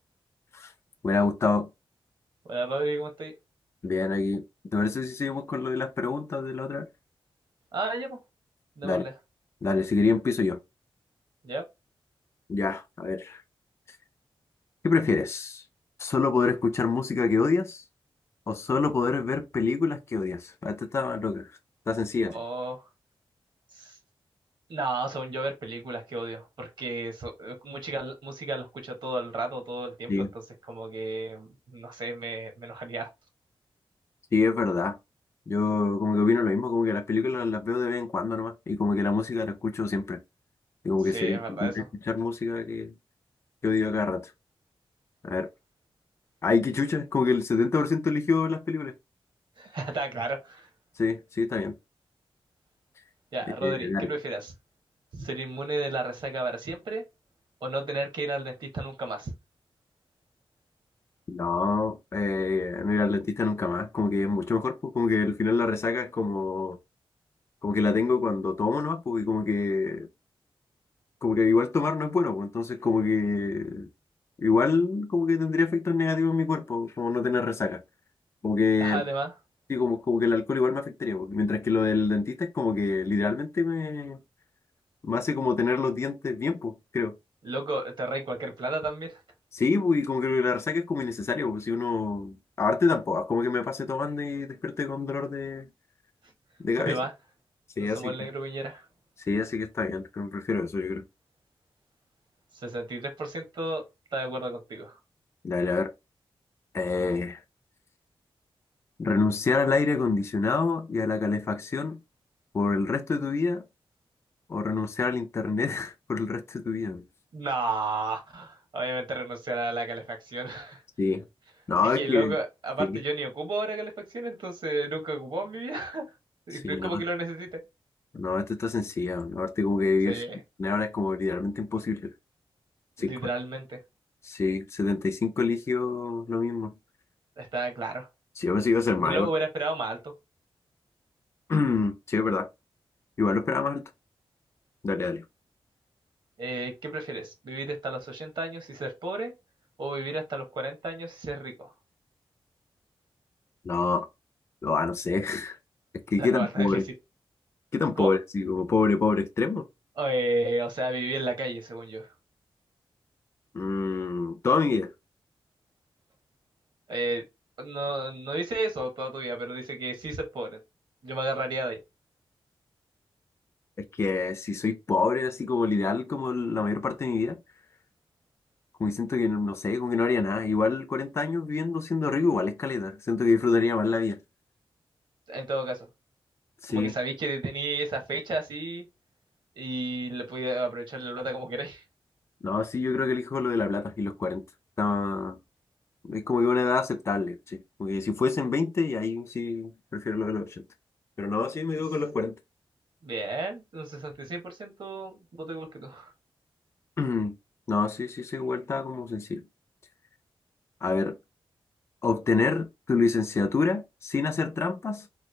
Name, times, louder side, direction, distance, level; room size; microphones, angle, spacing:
voice 1, 1.0-1.7 3.8-4.4 4.7-6.9 8.8-9.0 9.6-10.6 12.5-13.4 14.8-15.6 16.0-17.8 18.5-21.5 21.9-22.4 30.1-30.3 34.3-35.0 35.5-40.2 40.8-42.9 43.6-44.3 45.2-45.5 46.4-48.9 51.0-51.7 53.6-54.1 61.3-66.8 67.6-70.1 71.2-73.9 74.4-77.8 78.4-79.0 79.7-84.2 85.0-87.2 89.5-95.7 96.6-97.0 97.8-98.2 99.2-101.0 105.4-105.9 106.7-107.4 109.0-112.0 112.5-113.6 114.5-117.0 121.0-121.2 121.7-122.4 122.8-123.0 126.5-127.0 128.1-130.2 130.6-132.1 133.0-133.1 134.2-136.7 138.4-139.3 141.5-142.5 143.2-143.8 144.8-145.2 153.6-154.1 154.6-155.6 156.1-156.9 157.7-159.6 163.5-164.9 173.9-177.4 178.8-184.2 186.6-186.9 192.4-194.4 194.8-195.4 196.1-200.6 201.2-202.4 207.0-207.3 207.7-209.4 210.8-211.2 212.0-215.1, left 4 dB, 30° left, 0.3 m, -26 dB
voice 2, 2.5-3.3 7.7-8.2 8.8-9.1 11.4-11.6 22.2-22.8 23.7-24.0 24.7-30.3 30.7-33.1 41.0-41.9 49.6-50.7 53.3-54.5 55.1-57.0 57.6-59.3 78.8-79.3 87.4-89.2 96.7-97.1 97.9-98.9 102.5-103.8 104.1-105.0 117.3-120.8 121.8-126.0 126.5-127.6 130.1-130.4 133.0-133.8 137.4-138.1 139.0-140.1 146.4-149.3 149.8-151.7 156.2-156.8 158.0-158.1 160.0-162.1 166.9-167.3 167.6-170.6 171.0-171.8 185.3-185.9 186.7-188.8 189.6-191.8 203.0-206.1, right 2 dB, 55° right, 0.9 m, -32 dB
3.1 x 2.3 x 3.1 m
wide cardioid pair, 180°, 9 cm